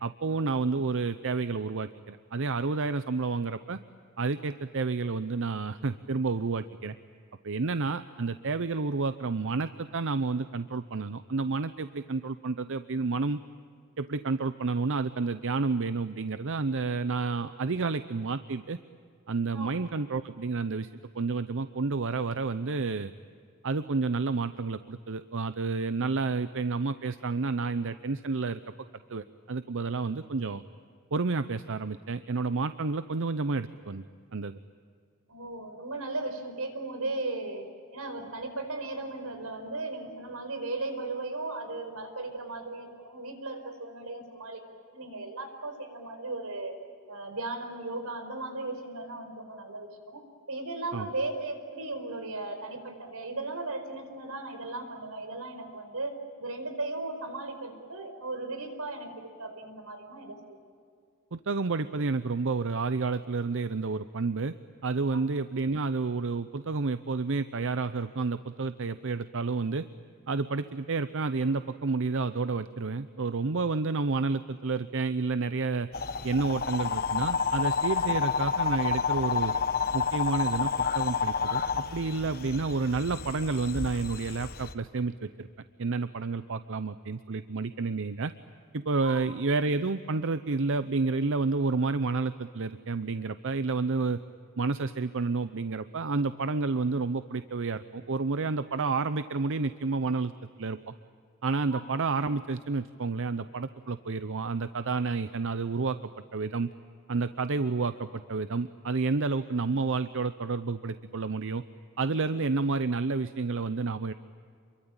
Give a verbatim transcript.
அப்பவும் நான் வந்து ஒரு தேவைகள உருவாக்கிக்கிறேன். அதே அறுபதாயிரம் சம்பளம் வாங்குறப்ப, அதுக்கேத்த தேவைகள வந்து நான் திரும்ப உருவாக்கிக்கிறேன். அப்ப என்னன்னா, அந்த தேவைகள் உருவாக்குற மனத்த தான் நாம வந்து கண்ட்ரோல் பண்ணணும். அந்த மனத்த எப்படி கண்ட்ரோல் பண்றது அப்படின்னு மனம் எப்படி கண்ட்ரோல் பண்ணணும்னா, அதுக்கு அந்த தியானம் வேணும் அப்படிங்கிறத அந்த நான் அதிகாலைக்கு மாத்திட்டு, அந்த ஓ! மைண்ட் கண்ட்ரோல் அப்படிங்கிற அந்த விஷயத்த கொஞ்சம் கொஞ்சமா கொண்டு வர வர வந்து அது கொஞ்சம் நல்ல மாற்றங்கள குடுத்தது. அது நல்லா இப்ப எங்க அம்மா பேசுறாங்கன்னா, நான் இந்த டென்ஷன்ல இருக்கப்ப கத்துவேன். அதுக்கு பதிலா வந்து கொஞ்சம் பொறுமையா பேச ஆரம்பிச்சேன். என்னோட மாற்றங்கள கொஞ்சம் கொஞ்சமா எடுத்துட்டு வந்தேன். அந்த இது. ஓ! ரொம்ப நல்ல விஷயம். கேட்கும்போதே ஏன்னா ஒரு தனிப்பட்ட நேரம்ன்றதுல வந்து நீங்க சொன்ன மாதிரி வேலை பளுவையும் அது மறக்கடிக்கிற மாதிரியும் இருக்கும். வீட்ல இருக்க சூழ்நிலையும் சமாளிக்கிறதுக்கு நீங்க எல்லாத்துக்கும் சேர்ந்த மாதிரி ஒரு அ தியானம், யோகா அந்த மாதிரி விஷயங்கள்லாம் வந்து ரொம்ப நல்ல விஷயம். இப்ப இது இல்லாம ஆமா. வேற எப்படி உங்களுடைய தனிப்பட்ட வே இது இல்லாம வேற சின்ன சின்னதா நான் இதெல்லாம் பண்ணுவேன். இதெல்லாம் எனக்கு வந்து இது ரெண்டையும் சமாளிக்கிறதுக்கு ஒரு ரிலீஃபா எனக்கு இருக்கு அப்படிங்கிற மாரின்னா எத சொல்லுவீங்க? புத்தகம் படிப்பது எனக்கு ரொம்ப ஒரு ஆதி காலத்துல இருந்தே இருந்த ஒரு பண்பு. அது ஆ. வந்து எப்படின்னா, அது ஒரு புத்தகம் எப்போதுமே தயாராக இருக்கும். அந்த புத்தகத்த எப்ப எடுத்தாலும் வந்து, அது படிச்சுக்கிட்டே இருப்பேன். அது எந்த பக்கம் முடியுதோ அதோட வச்சுருவேன். ஸோ ரொம்ப வந்து நான் மன அழுத்தத்துல இருக்கேன், இல்ல நெறைய எண்ண ஓட்டங்கள் இருக்குன்னா, அத சீர் செய்றதுக்காக நான் எடுக்கிற ஒரு முக்கியமான இதுனா புத்தகம் படிப்பது. அப்படி இல்ல அப்படின்னா, ஒரு நல்ல படங்கள் வந்து நான் என்னுடைய லேப்டாப்ல சேமிச்சு வச்சிருப்பேன். என்னென்ன படங்கள் பார்க்கலாம் அப்படின்னு சொல்லிட்டு மடிக்கணினியில. இப்போ வேற எதுவும் பண்றதுக்கு இல்ல அப்படிங்கிற இல்ல வந்து ஒரு மாரி மன அழுத்தத்தில இருக்கேன் அப்படிங்கிறப்ப, இல்ல வந்து மனச சரி பண்ணணும் அப்படிங்கிறப்ப, அந்த படங்கள் வந்து ரொம்ப பிடித்தவையா இருக்கும். ஒரு முறை அந்த படம் ஆரம்பிக்கிற முடியும் நிச்சயமா மன அழுத்தத்தில இருப்போம். ஆனா, அந்த படம் ஆரம்பிச்சுருச்சுன்னு வச்சுக்கோங்களேன், அந்த படத்துக்குள்ள போயிருவோம். அந்த கதாநாயகன், அது உருவாக்கப்பட்ட விதம், அந்த கதை உருவாக்கப்பட்ட விதம், அது எந்த அளவுக்கு நம்ம வாழ்க்கையோட தொடர்பு படுத்திக் கொள்ள முடியும். அதிலிருந்து என்ன மாரி நல்ல விஷயங்கள வந்து நாம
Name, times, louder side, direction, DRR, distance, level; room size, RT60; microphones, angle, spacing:
voice 1, 0.0-3.8 4.2-6.9 7.4-13.4 14.0-18.8 19.3-20.9 21.1-23.1 23.6-28.6 29.1-30.6 31.1-34.0 34.3-34.6 50.9-51.1 61.3-64.5 64.8-69.9 70.3-75.9 76.2-79.5 79.9-85.5 85.8-88.3 88.7-94.2 94.6-100.3 100.6-100.8 101.4-106.0 106.3-106.7 107.1-111.6 112.0-114.1, right 4 dB, 60° right, 12 dB, 0.7 m, -30 dB
voice 2, 35.3-44.6 44.9-46.8 47.1-60.6 65.1-65.2 89.0-89.3 101.7-101.8, right 2 dB, 85° right, 7 dB, 4.8 m, -36 dB
sound 1, 75.9-84.7, left 6 dB, 45° left, 1.2 m, -30 dB
28.5 x 23.0 x 8.8 m, 2.3 s
head